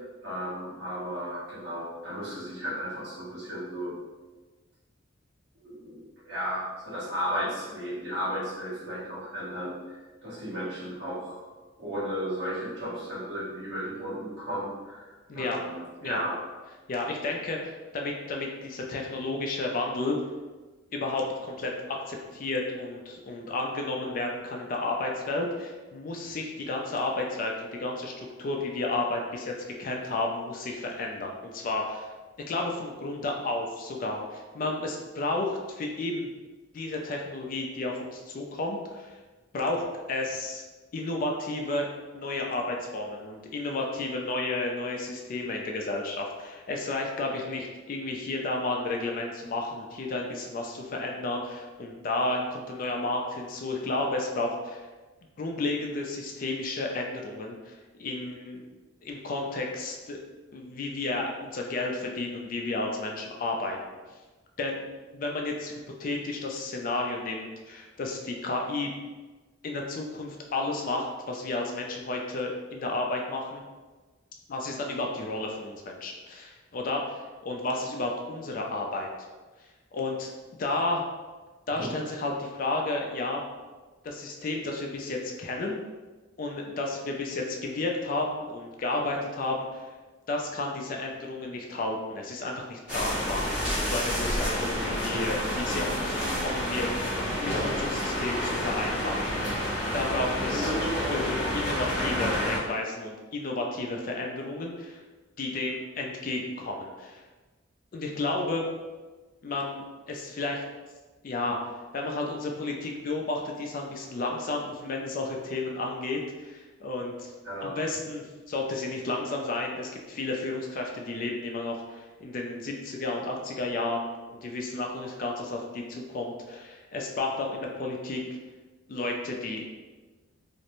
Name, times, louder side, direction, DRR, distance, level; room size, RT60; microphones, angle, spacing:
voice 1, 0.2-4.0 5.6-11.4 11.8-16.4 81.8-81.9 117.4-117.8, equal, 60° right, -8 dB, 1.0 m, -34 dB
voice 2, 16.9-20.2 20.9-32.1 32.5-36.3 36.7-39.2 39.5-40.6 40.9-41.9 42.1-54.8 55.4-58.7 59.0-60.2 60.5-63.8 64.6-64.9 65.1-68.9 69.6-73.6 74.5-79.1 79.9-80.3 80.6-81.0 81.7-83.4 84.0-85.8 86.4-89.9 90.3-96.9 97.4-99.7 99.9-100.7 101.1-105.0 105.4-107.2 107.9-108.7 109.4-110.6 111.2-111.6 111.9-117.3 117.6-124.1 124.4-128.2 128.9-129.6, left 2 dB, 45° left, 1 dB, 0.3 m, -32 dB
sound 1, 92.9-102.6, equal, 5° right, 0.7 m, -29 dB
2.5 x 2.1 x 2.9 m, 1.3 s
head